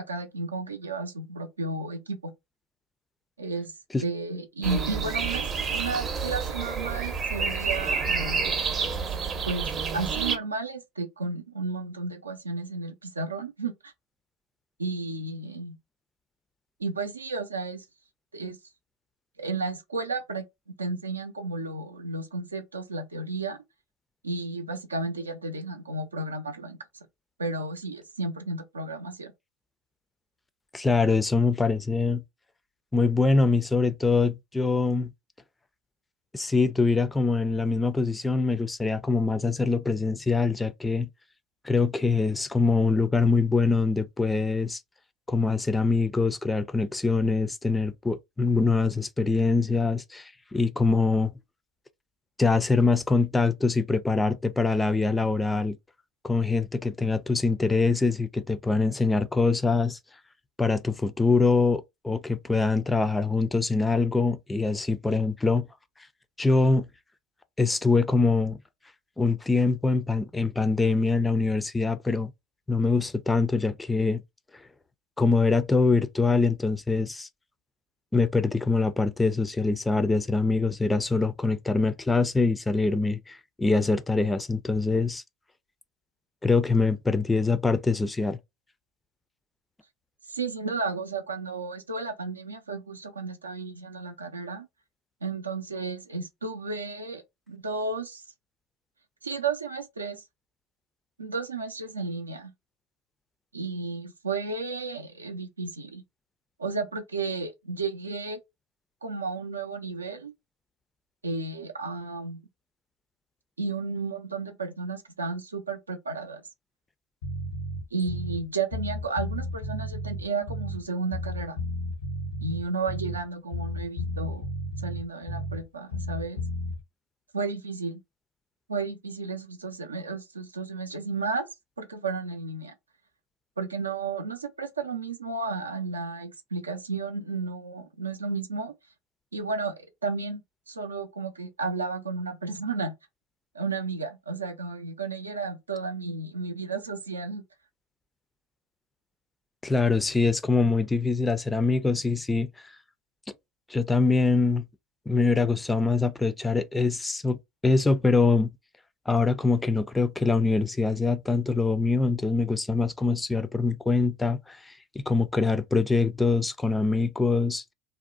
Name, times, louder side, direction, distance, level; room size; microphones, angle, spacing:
voice 1, 0.0-2.3 3.4-3.7 4.0-8.6 9.5-13.9 14.8-15.8 16.8-17.8 18.3-18.6 19.4-20.5 20.8-23.6 24.2-26.8 27.4-29.3 90.3-94.7 95.2-98.2 99.2-100.2 101.2-102.5 103.5-106.0 106.6-108.4 109.0-110.3 111.2-112.4 113.6-116.4 117.9-121.6 122.4-124.4 124.8-126.4 127.3-128.0 128.7-131.5 131.8-132.7 133.6-138.7 139.3-140.4 140.7-142.9 143.5-147.4, right 3 dB, 85° right, 0.4 m, -33 dB
sound 1, 4.6-10.4, right 5 dB, 35° right, 0.6 m, -29 dB
voice 2, 30.7-32.2 32.9-35.1 36.3-41.1 41.6-44.8 45.3-51.3 52.4-55.8 56.2-60.0 60.6-65.7 66.4-66.9 67.6-68.6 69.2-72.3 72.7-74.2 75.2-77.3 78.1-85.2 86.4-88.4 149.6-152.5 153.7-154.6 155.1-157.4 157.6-158.5 159.1-167.6, left 3 dB, 10° left, 0.3 m, -24 dB
Bass guitar, 117.2-118.5 118.7-120.9 121.1-123.3 123.5-125.7 125.9-126.8, equal, 70° left, 0.6 m, -33 dB
2.6 x 2.0 x 2.4 m
figure-of-eight pair, 70°, 0 cm